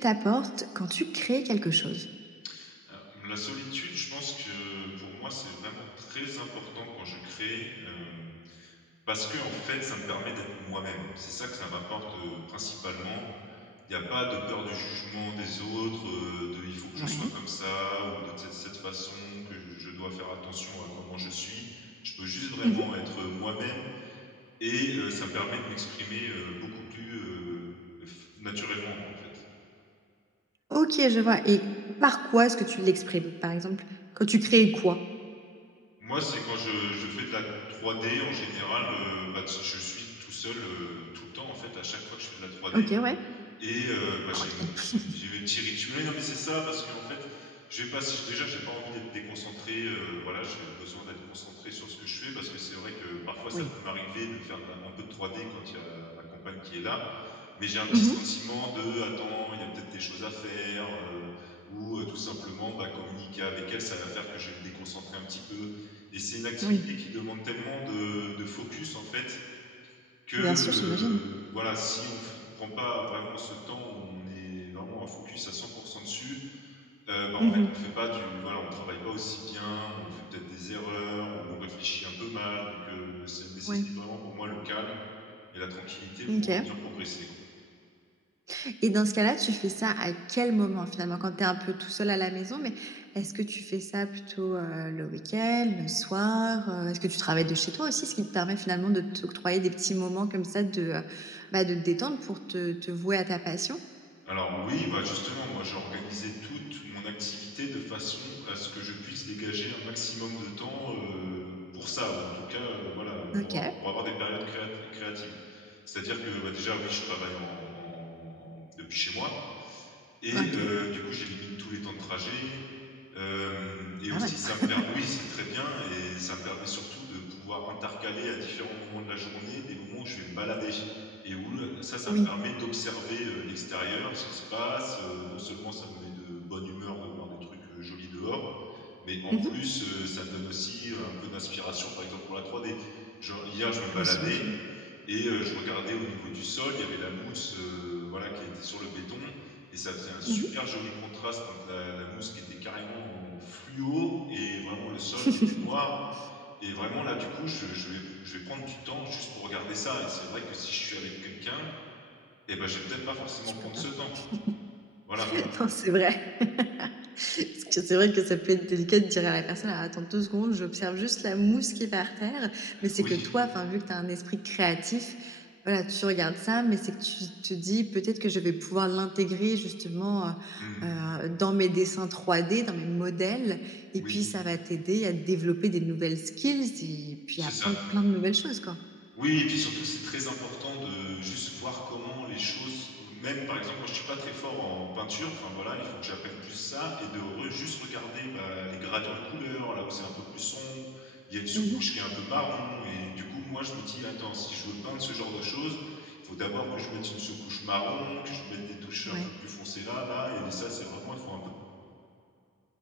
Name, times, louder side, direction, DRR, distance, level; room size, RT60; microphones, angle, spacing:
voice 1, 0.0-2.1 17.0-17.3 22.6-22.8 30.7-35.0 42.7-43.2 44.6-45.0 53.5-53.7 57.9-58.2 66.6-66.8 70.4-71.2 77.4-77.7 83.7-83.9 86.3-86.7 88.5-103.8 113.3-113.7 120.3-120.7 124.1-124.7 132.1-132.3 139.3-139.5 144.0-144.6 150.2-150.5 155.2-155.7 164.1-164.6 165.2-188.8 201.5-201.8 209.1-209.3, right 2 dB, 15° right, 10 dB, 0.4 m, -28 dB
voice 2, 2.4-8.7 9.1-13.2 13.5-13.6 13.9-24.3 24.6-27.7 28.0-29.4 36.0-42.9 43.6-69.4 70.3-76.7 77.1-85.0 85.5-87.3 104.2-120.0 120.2-122.6 123.1-130.8 131.2-138.4 138.7-144.4 144.7-155.3 155.6-161.7 162.5-164.1 165.1-165.3 172.7-173.3 180.5-180.8 184.0-184.2 187.3-187.8 189.1-211.5, left 2 dB, 85° left, -3 dB, 2.6 m, -36 dB
20.0 x 15.0 x 3.3 m, 2.3 s
head